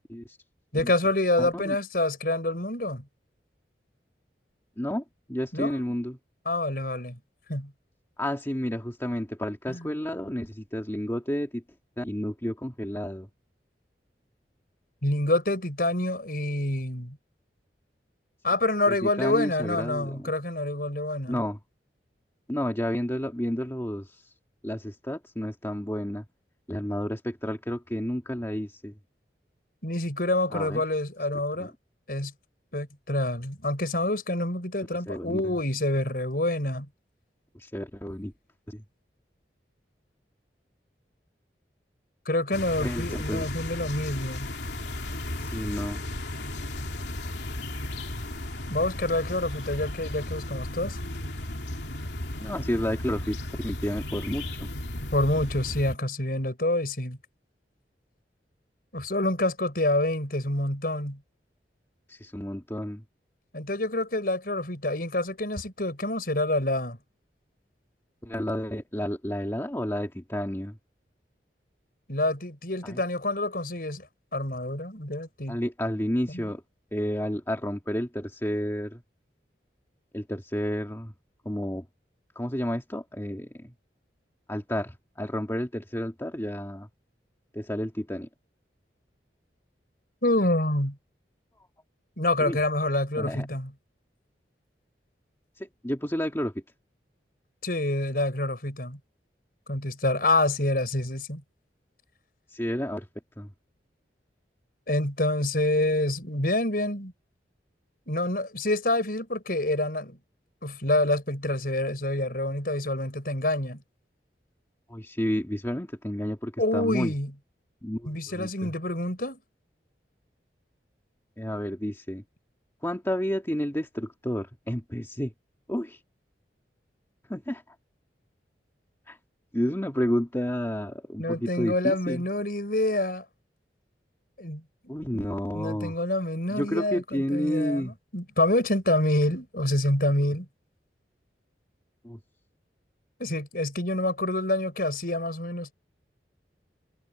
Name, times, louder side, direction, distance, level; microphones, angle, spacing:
voice 1, 0.7-3.0 5.5-5.9 6.5-7.2 7.5-7.7 9.7-9.9 15.0-17.2 18.4-21.4 29.8-31.7 32.1-32.3 32.7-36.9 42.2-44.5 48.7-51.0 55.1-57.2 58.9-61.2 63.5-67.0 72.1-74.1 74.3-75.6 76.3-76.5 90.2-91.0 92.2-93.7 97.6-99.0 99.7-101.4 104.9-107.1 108.1-110.2 110.6-113.8 116.6-117.3 118.0-119.4 131.2-133.2 134.4-134.6 135.1-135.3 135.5-140.5 143.2-145.7, left 1 dB, 55° left, 6.1 m, -27 dB
voice 2, 1.4-1.8 4.8-5.0 5.3-6.2 8.2-11.6 12.0-13.3 18.9-20.3 21.3-21.6 22.5-24.3 24.6-26.3 26.7-28.9 30.5-30.8 31.6-31.7 35.1-35.4 37.5-38.3 38.7-38.8 42.8-43.5 45.4-46.1 52.4-54.7 62.1-63.0 68.2-70.8 72.8-73.0 75.5-76.6 76.9-79.0 80.1-81.1 81.5-81.8 82.4-83.7 84.5-86.9 87.5-88.3 92.4-92.6 93.2-93.5 95.6-96.5 102.5-103.1 103.4-103.5 114.9-117.1 117.8-118.7 121.4-122.2 122.8-125.3 125.7-126.0 127.3-127.6 129.1-129.2 129.5-132.3 134.9-135.9 136.5-137.9 142.0-142.2, equal, 15° left, 2.3 m, -31 dB
sound 1, 42.5-56.0, left 1 dB, 75° left, 3.0 m, -35 dB
head